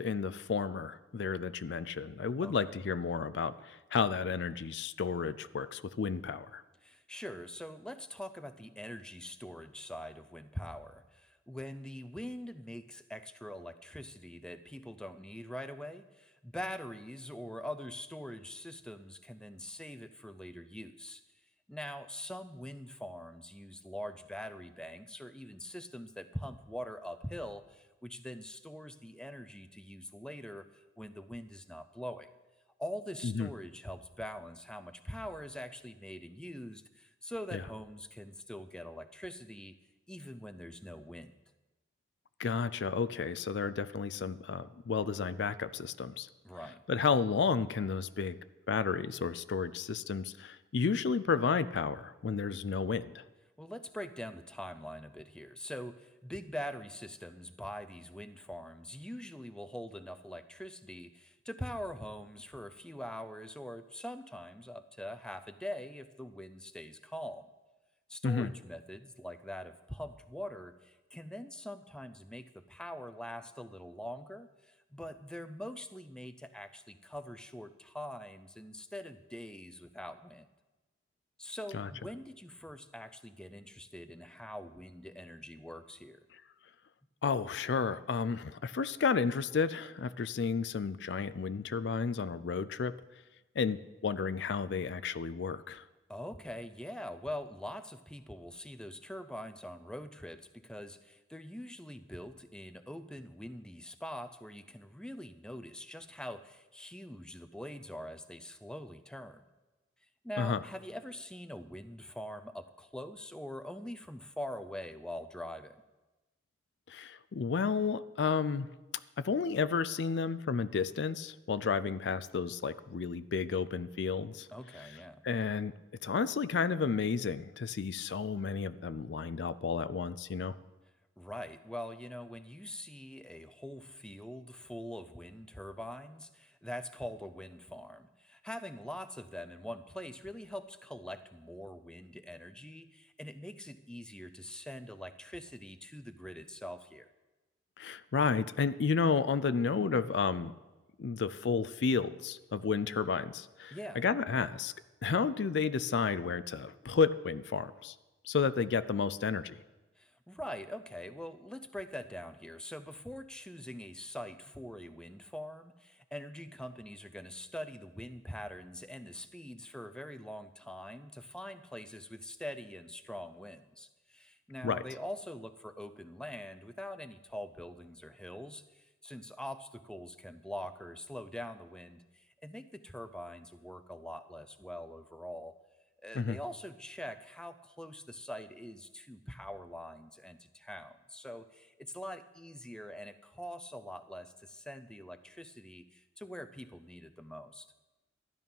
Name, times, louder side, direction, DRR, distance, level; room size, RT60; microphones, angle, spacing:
voice 1, 0.0-6.6 33.2-33.5 37.5-37.6 42.4-46.3 46.9-48.4 48.7-53.2 68.2-68.5 81.7-81.9 87.2-92.9 93.6-95.8 110.4-110.6 116.9-118.7 119.2-124.5 124.8-124.9 125.2-125.7 126.0-130.6 147.8-150.5 151.0-154.7 155.0-158.0 158.2-159.6 174.6-174.8 186.1-186.4, left 5 dB, 70° left, 15 dB, 0.4 m, -32 dB
voice 2, 2.4-2.7 6.8-21.2 21.7-32.3 32.8-39.8 40.1-41.3 46.4-46.8 53.6-67.5 68.1-80.5 81.4-86.2 96.1-109.4 110.2-115.8 124.5-125.2 131.2-147.1 153.7-154.0 160.0-185.6 186.0-197.7, equal, 5° left, 11 dB, 0.5 m, -44 dB
12.5 x 10.5 x 5.5 m, 1.1 s
head